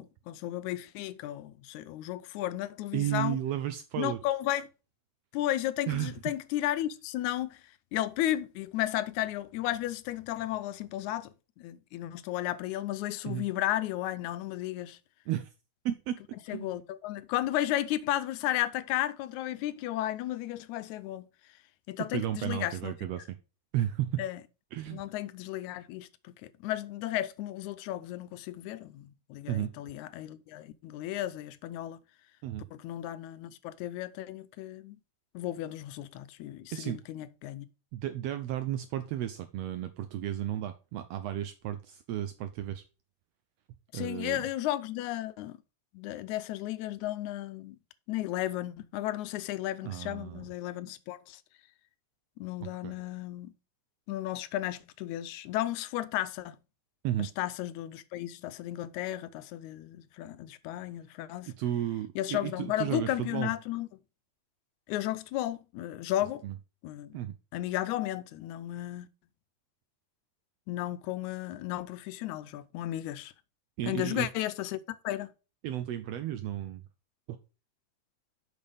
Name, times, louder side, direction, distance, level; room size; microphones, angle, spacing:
voice 1, 0.0-3.4 4.0-4.7 5.3-7.6 7.9-15.0 16.5-21.3 21.9-22.9 24.2-24.4 24.9-32.0 32.7-35.0 35.3-37.7 43.9-45.6 45.9-47.8 48.1-51.4 52.4-53.5 54.1-56.6 57.2-61.5 62.2-63.9 64.9-66.4 66.8-67.2 67.5-69.1 70.7-73.3 73.8-75.3, left 14 dB, 85° left, 2.0 m, -34 dB
voice 2, 2.9-4.2 5.9-6.3 13.2-13.4 15.3-15.5 15.8-16.7 22.0-23.4 23.7-24.2 24.7-25.0 29.5-29.7 32.4-32.7 36.7-37.0 37.9-42.8 43.9-44.5 49.8-50.5 52.6-53.0 57.0-57.3 61.5-63.5 66.4-66.5 67.1-67.3 73.8-74.3 75.6-76.8 77.3-77.4, right 12 dB, 80° right, 1.4 m, -33 dB
6.2 x 5.3 x 5.2 m
omnidirectional pair, 3.4 m